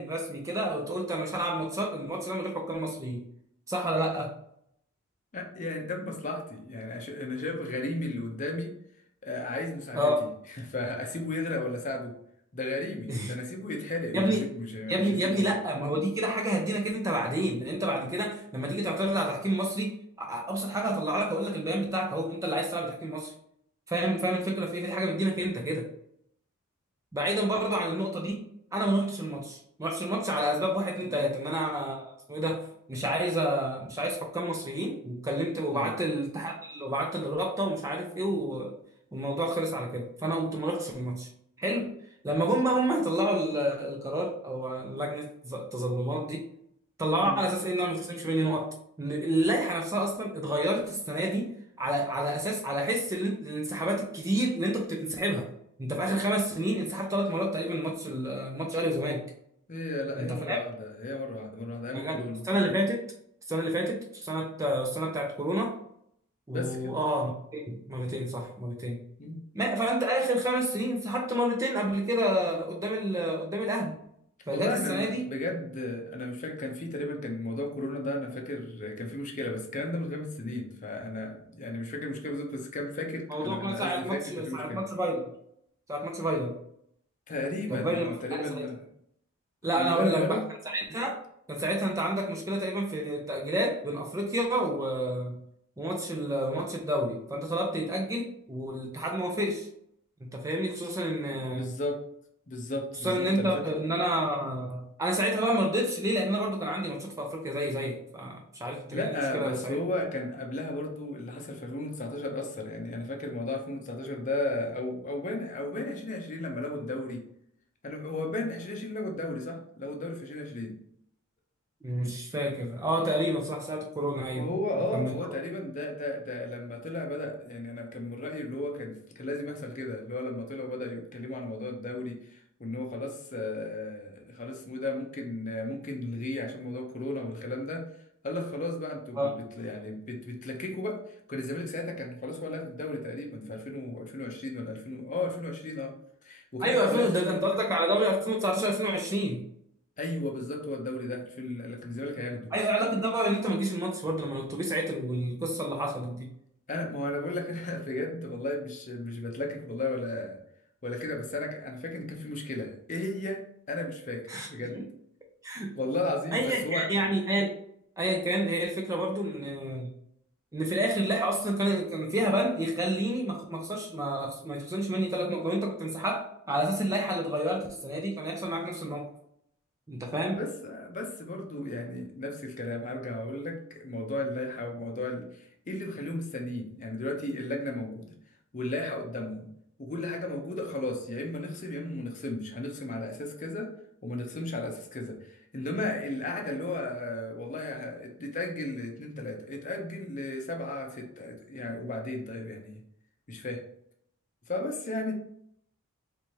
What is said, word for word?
رسمي كده، او تقول انا مش هلعب ماتشات الماتش ده من غير حكام مصريين، صح ولا لا؟ لا، يعني ده بمصلحتي، يعني عشان انا شايف غريمي اللي قدامي آه، عايز مساعدتي اه فاسيبه يغرق ولا اساعده؟ ده غريمي، ده انا اسيبه يتحرق، يا مش ابني مش يا ابني مش يا ابني لا، ما هو دي كده حاجه هتجيلك انت بعدين، لان انت بعد كده لما تيجي تعترض على تحكيم مصري، ع- ابسط حاجه هطلع لك اقول لك البيان بتاعك اهو، انت اللي عايز تلعب تحكيم مصري. فاهم فاهم الفكره في ايه؟ دي حاجه بتجيلك انت كده. بعيدا برضه عن النقطه دي، انا ما رحتش الماتش ما رحتش الماتش على اسباب واحد اتنين تلاته، ان انا اسمه ايه ده، مش عايز أ- مش عايز حكام مصريين، واتكلمت وبعت امم الاتحاد وبعت للرابطه ومش عارف ايه و- والموضوع خلص على كده، فانا قمت ما رحتش الماتش. حلو. لما جم بقى هم يطلعوا ال- القرار، او لجنه التظلمات دي، طلعوها على امم اساس ايه؟ ان انا ما تخصمش مني نقط. اللائحه نفسها اصلا اتغيرت السنه دي على على اساس، على حس ال- الانسحابات الكتير اللي انت كنت بتنسحبها. انت في اخر خمس سنين انسحبت ثلاث مرات تقريبا، ماتش ال- ماتش اهلي وزمالك. هي لا هي انت مره فاهم؟ واحده، هي مره واحده مره واحده ايام بجد الكورونا. السنه اللي فاتت السنه اللي فاتت سنه السنه بتاعت كورونا. بس كده. واه مرتين مرتين صح مرتين. ما فانت اخر خمس سنين انسحبت مرتين قبل كده قدام ال... قدام الاهلي. فجت والله السنه انا دي. بجد، انا مش فاكر، كان في تقريبا كان موضوع كورونا ده، انا فاكر كان في مشكله، بس الكلام ده من خمس سنين، فانا يعني مش فاكر المشكله بالظبط، بس كان فاكر، موضوع انا كان انا ساعه قصدي ماتش فاكر كان في ساعه ماتش مشكله. فاينل ساعه ماتش فاينل كان تقريبا فاينل اه في ساعتها. تقريبا. لا انا اللي اقول انا لك بقى، كان فاكره. ساعتها كان ساعتها انت عندك مشكله تقريبا في التاجيلات بين افريقيا و... وماتش ال... وماتش الدوري، فانت طلبت يتاجل والاتحاد ما وافقش. انت فاهمني؟ خصوصا ان بالظبط بالظبط خصوصا ان بالظبط انت انا فاكر. ان انا انا ساعتها بقى ما رضيتش ليه، لان انا برضو كان عندي ماتشات في افريقيا زي زيك، فمش عارف انت كانت لا المشكله بس ساعتها. هو كان قبلها برضو اللي حصل في ألفين وتسعتاشر اثر، يعني انا فاكر موضوع ألفين وتسعتاشر ده، او او بين او بين ألفين وعشرين لما لغوا الدوري. انا هو بين ألفين وعشرين لغوا الدوري، صح؟ لغوا الدوري في ألفين وعشرين. مش فاكر، اه تقريبا صح ساعه الكورونا، ايوه فهو ما اه فهو كملت. تقريبا ده ده ده لما طلع بدأ، يعني انا كان من رأيي اللي هو كان كان لازم يحصل كده، اللي هو لما طلعوا بدأ يتكلموا عن موضوع الدوري، وان هو خلاص آه، خلاص اسمه ده ممكن آه، ممكن نلغيه عشان موضوع كورونا والكلام ده. قال لك خلاص بقى انتوا اه بت يعني بت بتلككوا بقى. كان الزمالك ساعتها كان خلاص هو اللي هياخد الدوري تقريبا في ألفين و ألفين وعشرين ولا ألفين اه ألفين وعشرين اه. وكان ايوه في ألفين، ده انت الاخر قصدك على دوري ألفين وتسعتاشر ألفين وعشرين. ايوه بالظبط، هو الدوري ده في ال- لكن الزمالك هياخده. ايوه علاقه ده بقى ان انت ما تجيش الماتش برضه لما الاتوبيس عطل والقصه اللي حصلت دي. انا ما هو انا بقول لك انا بجد والله مش مش بتلكك والله ولا ولا كده، بس انا ك- انا فاكر ان كان في مشكله، ايه هي انا مش فاكر بجد، والله العظيم، بس ايا كان هو يعني ايا ايا كان، هي الفكره برضو ان ان في الاخر اللائحه اصلا كان كان فيها بند يخليني ما ما اخسرش ما ما يتخصمش مني ثلاث نقط، لو انت كنت انسحبت على اساس اللائحه اللي اتغيرت السنه دي كان هيحصل معاك نفس الموقف. انت فاهم؟ بس بس برضو يعني نفس الكلام، ارجع اقول لك موضوع اللائحه وموضوع ال... ايه اللي مخليهم مستنيين؟ يعني دلوقتي اللجنه موجوده واللائحه قدامهم وكل حاجه موجوده، خلاص يا اما نخصم يا اما ما نخصمش، هنخصم على اساس كذا وما نخصمش على اساس كذا. انما القعده اللي هو آه، والله ه- تتاجل اتنين تلاته، اتاجل لسبعه سته، يعني وبعدين طيب يعني إيه؟ مش فاهم. فبس يعني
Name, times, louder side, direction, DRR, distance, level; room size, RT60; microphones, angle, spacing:
voice 1, 0.0-3.2 3.7-4.3 9.9-10.2 13.1-13.3 14.1-14.4 14.9-19.9 20.2-23.3 23.9-25.9 27.1-38.8 39.1-41.3 41.6-41.9 42.2-46.4 47.0-55.5 55.8-59.2 60.2-60.6 61.9-63.0 63.5-65.8 66.5-69.0 69.5-74.0 74.5-75.3 83.3-85.3 85.9-86.5 87.7-88.7 89.6-91.2 91.5-95.4 95.8-99.7 100.2-101.7 103.0-109.8 121.8-124.5 124.9-125.1 139.2-139.3 146.6-149.4 152.5-156.3 164.3-164.8 165.4-165.7 166.3-167.5 168.0-169.9 170.5-179.1 179.9-180.4, right 1 dB, 15° right, 2 dB, 0.4 m, -29 dB
voice 2, 5.3-8.7 9.2-10.0 10.6-12.1 12.5-15.6 31.1-31.3 35.7-35.9 47.2-47.4 59.7-62.4 66.5-66.9 69.2-69.4 74.5-84.8 87.3-88.8 89.7-90.4 101.5-102.0 102.5-103.6 108.9-117.2 117.8-120.7 124.4-137.9 138.2-141.0 141.3-145.9 146.2-147.6 150.0-152.5 156.7-160.4 160.8-163.4 163.7-164.8 165.7-167.1 180.3-188.1 188.5-189.5 189.8-193.7 194.0-202.8 203.3-203.6 204.5-205.1, left 2 dB, 35° left, 2 dB, 0.6 m, -34 dB
3.4 x 2.8 x 3.0 m, 0.69 s
head